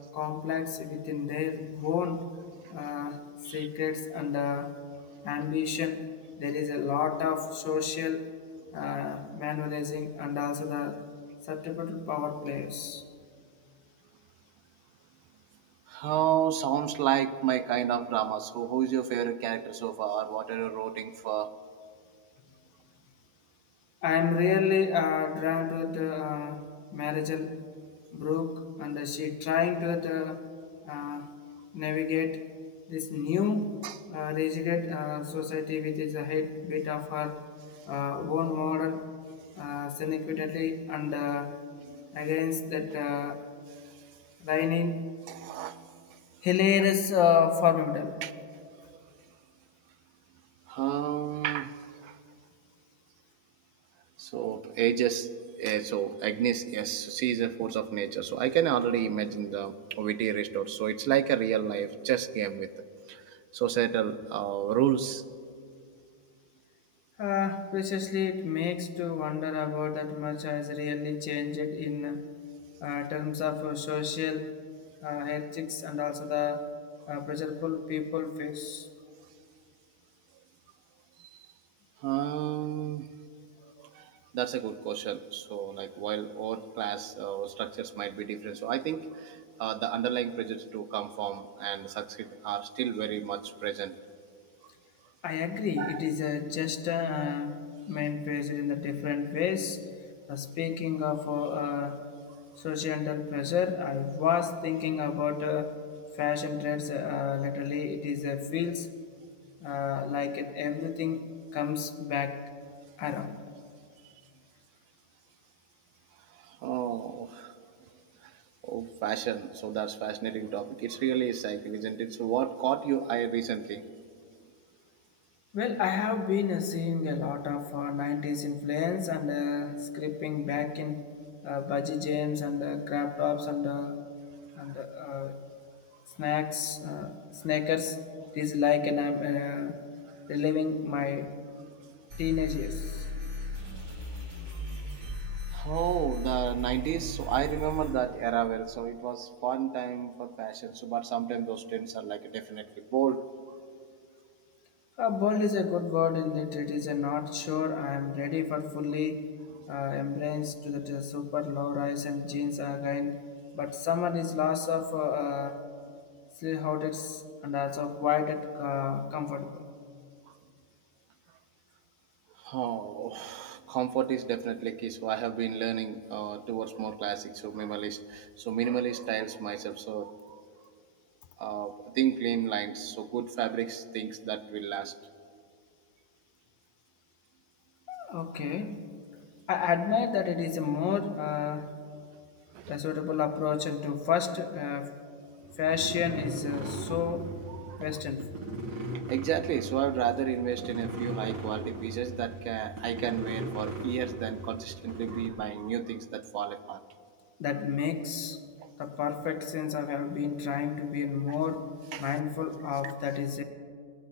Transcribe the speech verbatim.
complex within their own uh, secrets and uh, ambition. There is a lot of social uh, maneuvering and also the certificate power players. Oh, sounds like my kind of drama. So, who is your favorite character so far? What are you rooting for? I am really uh, drawn to the uh, Marital Brooke and she trying to the, uh, navigate this new uh, rigid uh, society with is a head bit of her uh, own modern uh, significantly and uh, against that uh, reigning hilarious uh, formidable. Um, so, ages. Uh, so, Agnes, yes, she is a force of nature. So, I can already imagine the witty restored. So, it's like a real life chess game with societal uh, rules. Uh, precisely, it makes to wonder about that much has really changed in uh, terms of uh, social uh, ethics and also the uh, pressureful people face. Um, That's a good question. So, like, while all class uh, structures might be different, so I think uh, the underlying pressures to conform and succeed are still very much present. I agree. It is uh, just uh, main phase in the different ways. Uh, speaking of uh, uh, societal pressure, I was thinking about uh, fashion trends. Uh, literally, it is uh, feels uh, like it, everything comes back around. Oh, oh, fashion. So that's fascinating topic. It's really a cycle, isn't it? So, what caught you eye recently? Well, I have been uh, seeing a lot of uh, nineties influence and uh, scripting back in uh, budgie james and uh, crab tops and uh, and uh, snacks, uh, snackers. It is like an I'm uh, reliving my teenage years. Oh, the nineties. So I remember that era well. So it was fun time for fashion. So, but sometimes those trends are like definitely bold. Uh, bold is a good word in that it is a not sure I am ready for fully uh, embrace to the uh, super low rise and jeans again. But summer is loss of uh, uh, sleeve and also quite uh, comfortable. Oh, comfort is definitely key. So I have been learning uh, towards more classic, so minimalist, so minimalist styles myself. So uh, think clean lines, so good fabrics, things that will last. Okay. I admire that it is a more uh, suitable approach to first uh, fashion is uh, so western. Exactly. So I'd rather invest in a few high quality pieces that can, I can wear for years than consistently be buying new things that fall apart. That makes the perfect sense. I have been trying to be more mindful of that is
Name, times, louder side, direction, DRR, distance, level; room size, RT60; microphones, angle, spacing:
voice 1, 0.1-2.3 2.7-4.8 5.2-6.1 6.4-8.3 8.7-11.0 11.5-13.0 24.0-27.6 28.1-30.4 30.8-31.3 31.7-32.4 32.9-33.7 34.1-37.4 37.9-39.1 39.5-41.5 42.1-43.4 44.4-45.0 46.4-48.2 67.2-72.3 72.8-74.5 75.0-76.7 77.1-78.9 95.2-99.8 100.3-102.0 102.6-105.8 106.1-108.9 109.6-111.2 111.5-112.4 113.0-113.4 125.5-131.1 131.4-134.0 134.6-135.4 136.2-137.1 137.4-138.0 138.3-139.8 140.3-141.3 142.2-143.0 155.0-159.3 159.7-163.2 163.5-165.6 166.4-169.6 187.9-188.8 189.5-191.7 192.7-195.0 195.6-197.3 197.8-198.3 207.4-208.4 208.8-211.7 212.0-213.4, left 8 dB, 70° left, 10 dB, 1.4 m, -30 dB
voice 2, 15.9-21.5 33.8-34.0 37.8-37.9 41.9-42.2 43.8-43.9 45.3-45.9 48.2-48.3 50.7-52.2 54.2-55.3 55.6-62.7 63.1-65.2 81.2-81.4 82.0-83.1 83.8-94.0 95.8-96.0 116.4-117.5 118.2-118.3 118.6-123.8 134.6-134.7 145.0-145.2 145.5-153.3 172.4-180.4 181.4-185.0 192.5-192.8 196.6-196.8 197.5-197.9 199.1-206.8 208.6-208.7 211.9-212.2, right 11 dB, 85° right, 14 dB, 1.4 m, -31 dB
sound 1, 142.1-147.9, left 2 dB, 60° right, 4.9 m, -36 dB
sound 2, 195.4-205.3, right 1 dB, 45° right, 1.7 m, -38 dB
17.5 x 16.0 x 4.1 m, 2.3 s
omnidirectional pair, 2.2 m